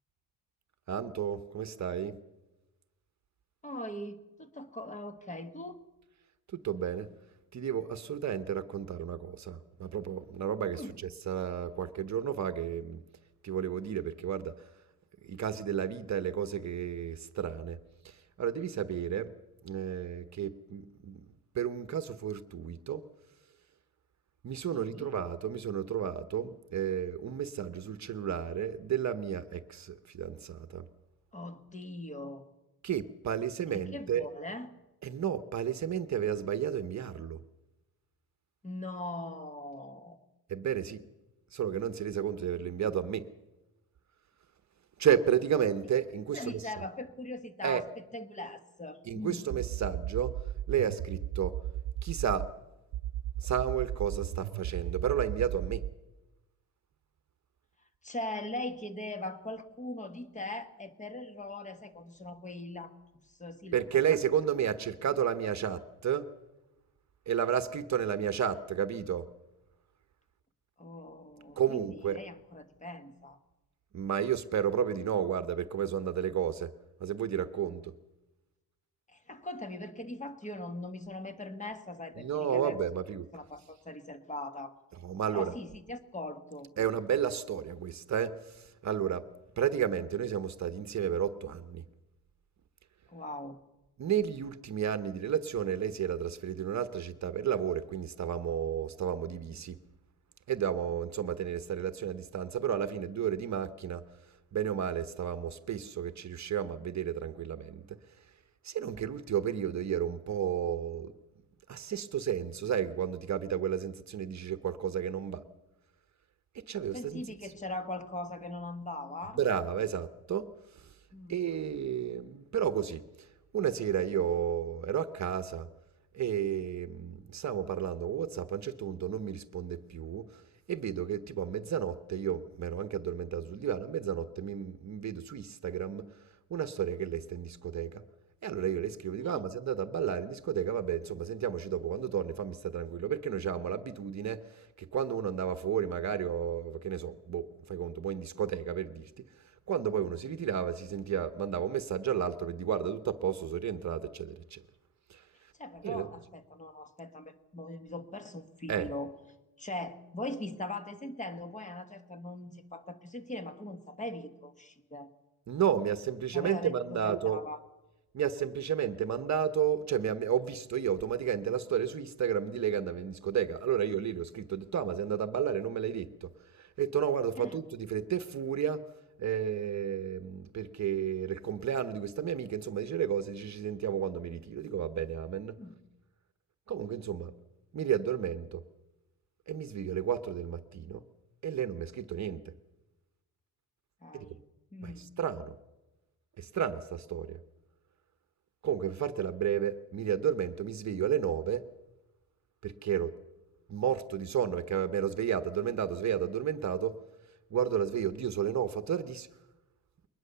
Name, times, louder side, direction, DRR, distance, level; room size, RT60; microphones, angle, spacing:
voice 1, 0.9-2.1 6.6-7.1 7.5-13.0 13.4-14.5 15.2-17.8 18.0-19.3 19.6-21.2 21.5-23.0 24.4-30.8 32.8-34.3 35.0-37.4 40.5-41.0 41.5-43.2 45.0-46.6 47.6-47.8 49.1-50.3 50.7-51.5 52.0-52.5 53.4-55.8 63.7-66.3 67.3-69.3 71.6-72.2 73.9-76.7 77.0-77.9 82.2-83.2 85.0-85.5 86.8-89.2 89.6-91.8 94.0-99.8 100.5-104.0 104.5-107.8 108.6-111.1 111.7-115.4 116.5-117.2 119.4-120.4 121.3-123.0 123.5-125.7 126.1-130.2 130.7-136.0 136.5-138.0 138.4-149.0 149.7-154.6 155.1-155.2 155.8-156.1 158.7-158.9 165.5-167.4 168.1-176.3 176.6-178.8 179.2-185.5 186.7-187.3 187.7-188.6 189.5-191.0 191.4-192.4 194.1-194.3 194.8-194.9 195.2-195.6 196.4-197.4 198.6-201.6 202.6-203.1 203.7-206.9 207.5-209.3, right 9 dB, 45° right, 12 dB, 1.0 m, -32 dB
voice 2, 3.6-5.8 10.7-11.0 24.7-25.1 31.3-32.4 33.7-34.7 38.6-40.2 46.3-49.4 58.0-62.9 63.4-64.0 70.8-73.4 79.1-82.8 83.3-84.8 85.3-86.7 93.1-93.6 116.9-119.4 121.1-121.4 139.2-139.4 155.6-159.1 159.6-165.1 166.3-167.6 177.4-177.5 185.6-185.7 194.0-194.4 194.7-195.1, left 1 dB, 20° left, 9 dB, 1.5 m, -41 dB
sound 1, 49.5-52.5 52.9-55.9, right 12 dB, 85° right, 0.8 m, -35 dB
22.0 x 20.0 x 6.8 m, 1.0 s
wide cardioid pair, 160°, 39 cm